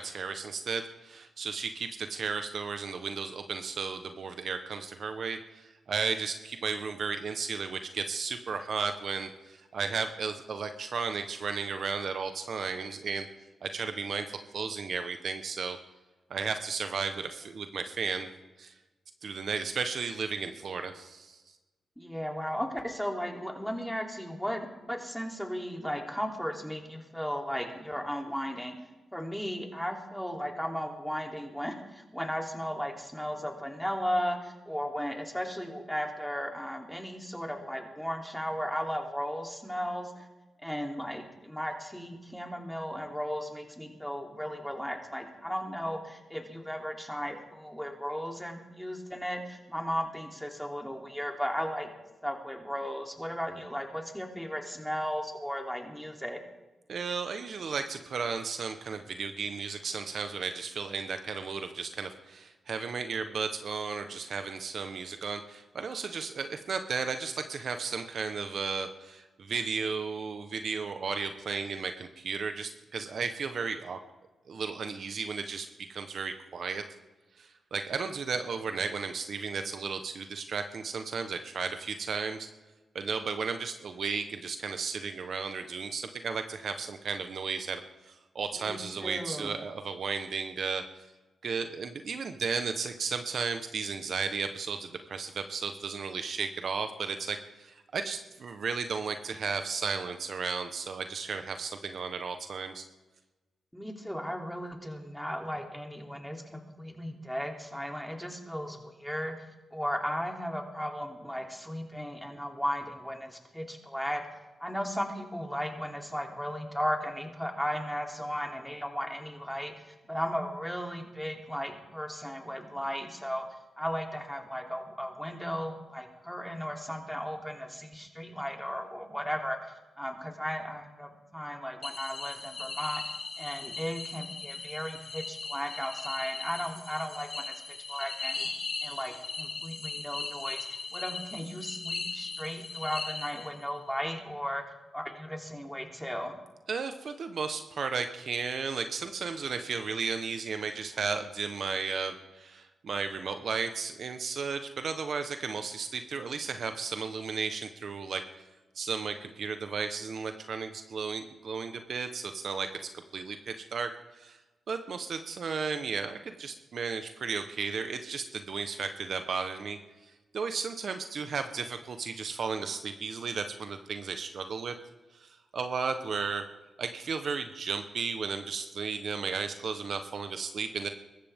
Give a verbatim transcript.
terrace instead. So she keeps the terrace doors and the windows open so the more of the air comes to her way. I just keep my room very insulated, which gets super hot when I have electronics running around at all times, and I try to be mindful of closing everything, so I have to survive with, a, with my fan through the night, especially living in Florida. Yeah, wow. Okay, so like l- let me ask you, what what sensory like comforts make you feel like you're unwinding? For me, I feel like I'm unwinding when when I smell like smells of vanilla, or when, especially after um, any sort of like warm shower. I love rose smells, and like my tea, chamomile and rose makes me feel really relaxed. Like I don't know if you've ever tried food with rose infused in it. My mom thinks it's a little weird, but I like stuff with rose. What about you? Like, what's your favorite smells or like music? Well, I usually like to put on some kind of video game music sometimes when I just feel in that kind of mood of just kind of having my earbuds on or just having some music on. But I also just, uh, if not that, I just like to have some kind of uh, video, video or audio playing in my computer, just because I feel very awk- a little uneasy when it just becomes very quiet. Like I don't do that overnight when I'm sleeping. That's a little too distracting sometimes. I tried a few times, but no. But when I'm just awake and just kind of sitting around or doing something, I like to have some kind of noise at all times Me as a way to too. uh, of a winding. Uh, good. And but even then, it's like sometimes these anxiety episodes or depressive episodes doesn't really shake it off. But it's like I just really don't like to have silence around, so I just try to have something on at all times. Me too. I really do not like any when it's completely dead silent. It just feels weird. Or I have a problem like sleeping and unwinding when it's pitch black. I know some people like when it's like really dark and they put eye masks on and they don't want any light, but I'm a really big like person with light. So I like to have like a, a window, like curtain or something open to see street light or, or whatever. Um, 'cause I, I had a time like when I lived in Vermont and it can get very pitch black outside. And I don't I don't like when it's pitch black and and like completely no noise. What if, can you sleep straight throughout the night with no light, or are you the same way too? Uh, for the most part, I can. Like sometimes when I feel really uneasy, I might just have dim my uh, my remote lights and such. But otherwise, I can mostly sleep through. At least I have some illumination through like some of my computer devices and electronics glowing glowing a bit, so it's not like it's completely pitch dark. But most of the time, yeah, I could just manage pretty okay there. It's just the noise factor that bothers me. Though I sometimes do have difficulty just falling asleep easily. That's one of the things I struggle with a lot, where I feel very jumpy when I'm just laying down, my eyes closed, I'm not falling asleep, and then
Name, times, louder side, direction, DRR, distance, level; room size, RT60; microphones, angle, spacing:
voice 1, 0.0-13.3 13.6-15.8 16.3-18.3 18.6-18.7 19.2-21.4 56.9-74.0 74.5-76.8 77.4-82.5 82.9-91.0 91.4-102.8 146.7-158.4 158.7-162.7 163.1-164.4 164.7-169.8 170.3-174.8 175.1-176.4 176.8-180.9, right 5 dB, 65° right, 8 dB, 1.1 m, -34 dB
voice 2, 22.0-28.7 29.1-40.3 40.6-51.9 52.2-56.4 88.5-89.5 103.7-109.3 109.7-114.2 114.6-123.5 123.8-133.0 133.4-138.5 138.8-144.6 144.9-146.3, equal, ahead, 1 dB, 3.2 m, -35 dB
Cosmic insects-Tanya v, 131.8-143.8, left 4 dB, 50° left, 2.0 m, -38 dB
23.0 x 13.5 x 3.6 m, 1.1 s
cardioid pair, 55°, 0 cm